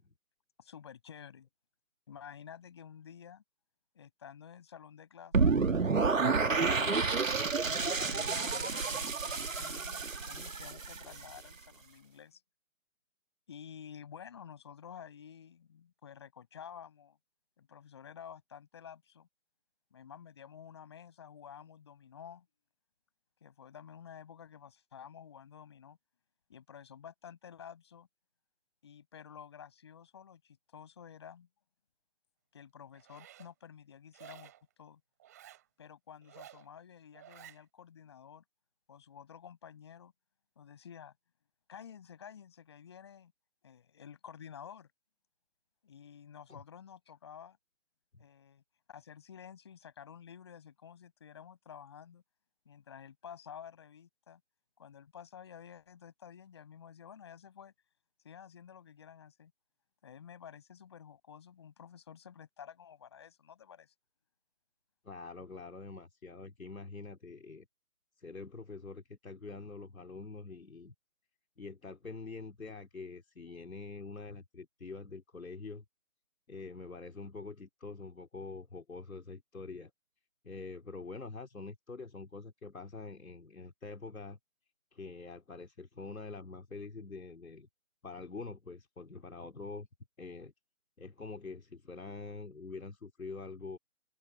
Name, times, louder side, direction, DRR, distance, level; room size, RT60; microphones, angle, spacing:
voice 1, 0.6-1.5 2.1-3.4 3.9-5.6 5.9-7.1 7.6-12.4 13.5-17.2 17.6-19.3 19.9-22.5 23.4-26.0 26.5-28.1 28.8-31.5 32.5-35.0 35.8-38.4 38.9-40.1 40.6-41.1 41.7-43.3 43.6-44.9 45.8-47.6 48.2-48.6 48.9-52.2 52.7-54.4 54.8-57.7 58.2-59.5 60.0-63.9, left 8 dB, 20° left, 7.1 m, -51 dB
sound 1, 5.3-11.4, right 4 dB, 65° right, 1.9 m, -30 dB
Zipper (clothing), 32.9-33.5 34.1-34.6 35.2-35.6 36.2-36.7 37.1-37.6, right 12 dB, 10° right, 5.4 m, -53 dB
voice 2, 65.0-67.7 68.2-70.9 71.6-75.8 76.5-79.9 80.4-84.4 84.9-87.7 88.0-89.9 90.2-90.5 91.0-93.8, left 4 dB, 75° left, 3.1 m, -45 dB
open air
figure-of-eight pair, 180°, 42 cm